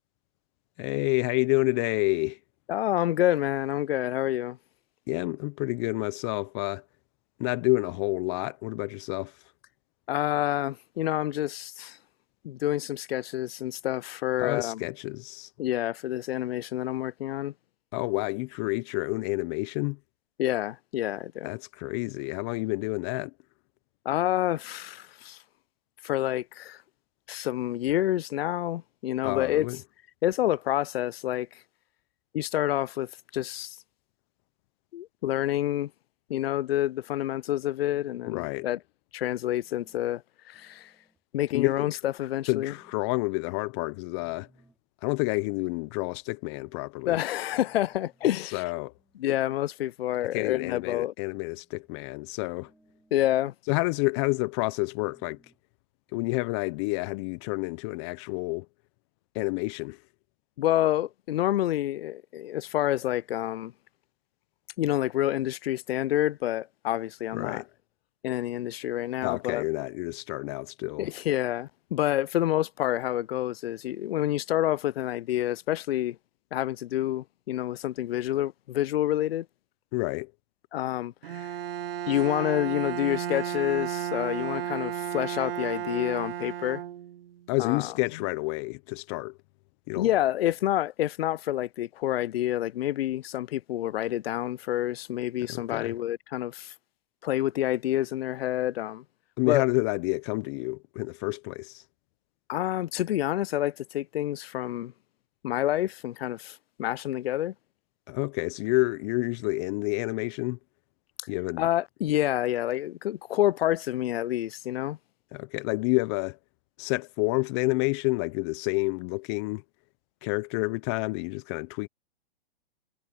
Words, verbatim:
Hey, how you doing today? Oh, I'm good, man. I'm good. How are you? Yeah, I'm, I'm pretty good myself. Uh, not doing a whole lot. What about yourself? Uh, you know, I'm just doing some sketches and stuff Oh, for um sketches. yeah, for this animation that I'm working on. Oh, wow, you create your own animation? Yeah, yeah, I do. That's crazy. How long you been doing that? Uh f- for like some years now, you know, but Oh, really? it's it's all a process. Like you start off with just learning, you know, the the fundamentals of it, and then Right. that translates into I making mean, your own stuff the eventually. drawing would be the hard part because uh, I don't think I can even draw a stick man properly. So Yeah, most people I are, can't are even in that animate boat. animate a stick man. So, Yeah. so how does there, how does the process work? Like when you have an idea, how do you turn it into an actual animation? Well, normally, eh, as far as like um, you know, like real industry standard, but obviously I'm Right. not in any industry right now, Okay, but you're not. You're just starting out still. yeah. But for the most part, how it goes is you, when you start off with an idea, especially having to do, you know, with something visual visual related, Right. um, you want to, you know, do your sketches, uh, you want to kind of flesh out the idea on paper. I was you sketch Um, right away to start. You don't. Yeah, if not if not for like the core idea, like maybe some people will write it down first, maybe somebody Okay. would kind of play with the ideas in their head. Um, I mean, how but did that idea come to you in the first place? um, to be honest, I like to take things from my life and kind of mash them together. Okay, so you're you're usually in the animation. You have an Uh, yeah, yeah, like c- core parts of me at least, you know? okay. Like, do you have a set form for the animation? Like, you're the same looking character every time that you just kind of tweak.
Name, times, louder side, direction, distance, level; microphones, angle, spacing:
voice 1, 0.8-2.4 5.1-6.8 7.4-9.3 14.4-15.5 17.9-20.0 21.4-23.3 29.2-29.8 38.3-38.7 41.5-42.0 42.5-44.5 45.0-47.2 48.5-48.9 50.3-52.7 53.7-55.4 56.1-58.7 59.3-60.0 67.3-67.7 69.2-71.1 79.9-80.3 87.5-89.4 89.9-90.1 95.4-96.0 99.4-101.8 108.1-110.6 111.3-111.7 115.3-116.4 116.8-119.6 120.2-121.9, left 26 dB, 30° left, 0.6 m, -29 dB
voice 2, 2.7-4.6 10.1-12.0 12.4-14.8 15.6-17.5 20.4-21.5 24.1-25.4 26.0-26.8 27.3-29.7 30.2-31.5 32.3-33.8 34.9-35.9 36.3-38.8 39.1-40.2 40.5-40.9 41.3-42.7 47.1-48.6 49.2-51.1 53.1-53.5 60.6-63.7 64.8-67.6 68.2-69.6 71.0-76.2 76.5-79.5 80.7-81.6 82.1-86.8 87.6-87.9 90.0-96.7 97.2-99.0 99.5-99.6 102.5-104.9 105.4-107.5 111.2-111.3 111.6-115.0, left 13 dB, 80° left, 0.4 m, -28 dB
sound 1, 37.9-38.8 39.4-40.1 40.5-41.2 41.7-42.0 42.4-42.5 42.7-43.7 44.2-44.8 45.2-46.1 46.6-46.8 47.2-47.3 47.5-48.4 49.0-49.6 50.1-50.8 51.4-51.9 52.4-53.4 53.8-54.4 55.0-55.6 56.2-56.5 56.8-56.9 57.1-57.2, right 1 dB, 5° right, 4.6 m, -63 dB
Bowed string instrument, 81.2-87.4, right 11 dB, 75° right, 0.9 m, -33 dB
hypercardioid pair, 140°, 29 cm